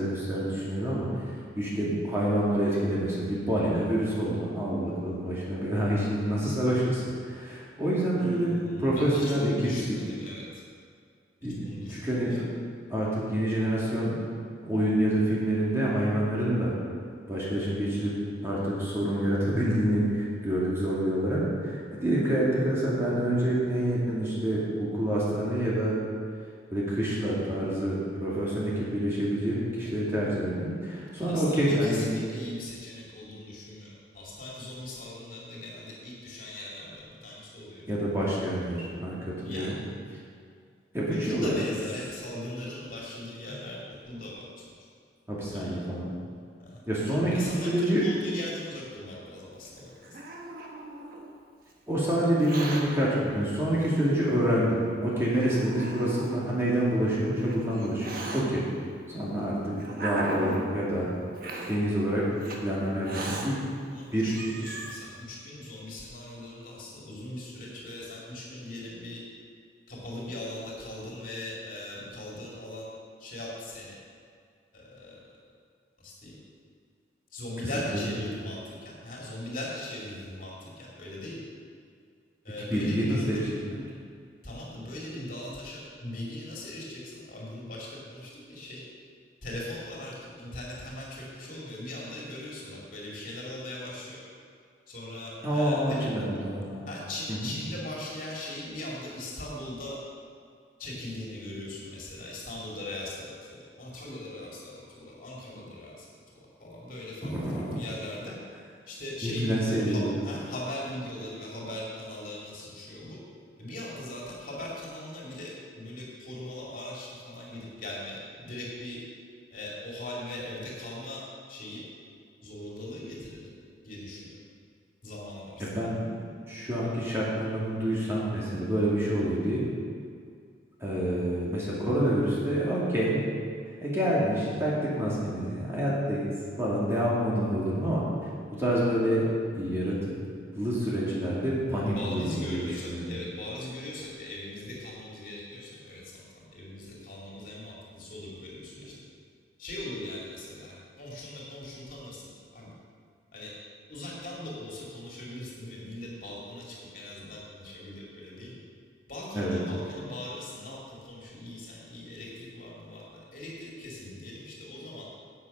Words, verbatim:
sebeplerini düşünüyorum ama işte hayvanları etkilemesi, bir balina virüs oldu. Allah korusun başına bela işini nasıl savaşırsın? O yüzden böyle profesyonel ekipsin. Çünkü hani artık yeni jenerasyon oyun ya da filmlerinde hayvanların da başkalaşa geçirip artık sorun yaratabildiğini gördük zorluyor olarak. Diyelim ki hayatta kalsam ben de önce en yakın işte okul, hastane ya da böyle kışla tarzı profesyonel ekip birleşebileceğim kişileri tercih ederim. Sonra Hastane okey yani kesinlikle iyi bir seçenek olduğunu düşünüyorum. Hastane zombi salgınlarında genelde ilk düşen yerlerden bir tanesi oluyor. ya da başlayanlar ben katılıyorum. Yani Yapıcı vücutta olarak benzer salgınların başladığı yerlerde bu da var. hapishane falan. Ya sonraki İnsanların kötü süreci olduğu yerden uzak durmak lazım aslında. o sadece benim için birkaç yani sonraki süreci öğrendim. Okey neresiniz? Burası ha, neyden bulaşıyor? Çocuktan bulaşıyor. Okey. Sonra artık dağ olarak ya da deniz olarak planlanan bir Mesela üç gün zombi senaryolarında aslında uzun bir süreç ve sen üç gün diyelim bir kapalı bir alanda kaldın ve e, kaldığın alan şey yaptı seni. E, nasıl diyeyim? Zombiler de kısıtlı çevirdi mantıken. Ha, zombiler de çevirdi mantıken. Öyle değil. E, iki böyle bilgiyi bir nasıl erişebilirim? tamam mı? Böyle bir dağa taşa bilgiye nasıl erişeceksin? Abi bunu başta konuştuk ya şey. Telefon var artık. İnternet hemen çökmüş olmuyor. Bir anda görüyorsun bak böyle bir şeyler olmaya başlıyor. Sonra e, Aa, o ne bileyim. açıdan. Ha, Hı Çin, hı. Çin'de başlayan şeyin bir anda İstanbul'da çekildiğini görüyorsun mesela. İstanbul'da reyaset atıyorlar. Antalya'da reyaset atıyorlar. Ankara'da reyaset atıyorlar falan. Böyle farklı farklı yerlerde. İşte şey İnfluencer ha, gibi. haber videoları ve haber kanallarına sıçrıyor bu. Ve bir anda zaten haber kanalına bile böyle korumalı araçla falan gidip gelme. Direkt bir e, o hal ve evde kalma şeyi zorunluluğu getirir diye düşünüyorum. Zamanla Ya varsa. ben şu anki şartlarda bunu duysam mesela böyle bir şey oluyor diye. Eee mesela koronavirüste okey. E gelmiş, taktık maskemizi, hayattayız falan devam modunda olurum ama bu tarz böyle yaratıcı süreçlerde panik Bariz olurum diye görüyorsak, düşünüyorum. evet bariz görüyorsak ve evimizde kalmamız gerekiyorsa, evet zaten evimizde kalmamız en mantıklısı olur böyle bir süreçte. Şey olur yani mesela, komşunla komşunu tanırsın. Abi, hani uzaktan da olsa konuşabilirsin ve millet balkona çıkıp en azından konuşabilir öyle değil. Balkonda Evet. balkona bağırırsın, ne yaptın komşu iyi sen iyi elektrik var mı var mı? Elektrik kesildi diyelim işte o zaman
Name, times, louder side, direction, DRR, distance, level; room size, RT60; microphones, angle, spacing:
voice 1, 0.0-9.5 9.9-10.1 11.4-12.4 12.9-14.2 14.6-16.7 17.3-18.1 18.4-26.0 26.7-32.1 37.9-39.8 40.9-41.5 45.3-46.1 46.9-48.0 51.9-58.6 59.1-61.1 61.7-62.3 62.6-63.6 64.1-64.4 77.9-78.1 82.7-83.8 95.4-96.8 97.3-97.5 107.2-107.8 109.2-110.1 125.6-126.1 126.5-129.6 130.8-133.2 133.8-136.3 136.6-138.0 138.5-139.3 139.5-140.1 140.5-143.2 159.3-159.6, right 1 dB, 15° right, -7 dB, 2.4 m, -27 dB
voice 2, 8.2-10.6 11.4-12.1 31.2-37.8 39.4-39.7 41.1-43.8 44.0-44.7 45.5-45.7 46.6-46.8 47.1-49.9 63.9-69.2 69.9-72.9 73.2-74.0 74.7-75.3 76.0-76.4 77.3-81.4 82.4-83.5 84.4-88.8 89.4-94.2 94.9-96.1 96.9-100.0 100.8-108.3 108.9-113.2 113.6-119.0 119.5-121.2 121.5-121.8 122.4-123.6 123.8-124.3 125.0-125.7 141.8-148.9 149.6-152.7 153.3-153.5 153.9-158.6 159.1-165.1, left 1 dB, 50° left, -4 dB, 2.6 m, -40 dB
Hiss, 49.6-51.3 52.2-52.8 53.8-53.9 54.7-54.8 55.3-56.4 57.2-58.4 59.3-60.8 61.4-61.7 62.4-62.6 63.0-63.5 63.9-64.0 64.2-65.0, right 2 dB, 50° right, 1.3 m, -37 dB
11.5 x 7.7 x 5.5 m, 2.2 s
head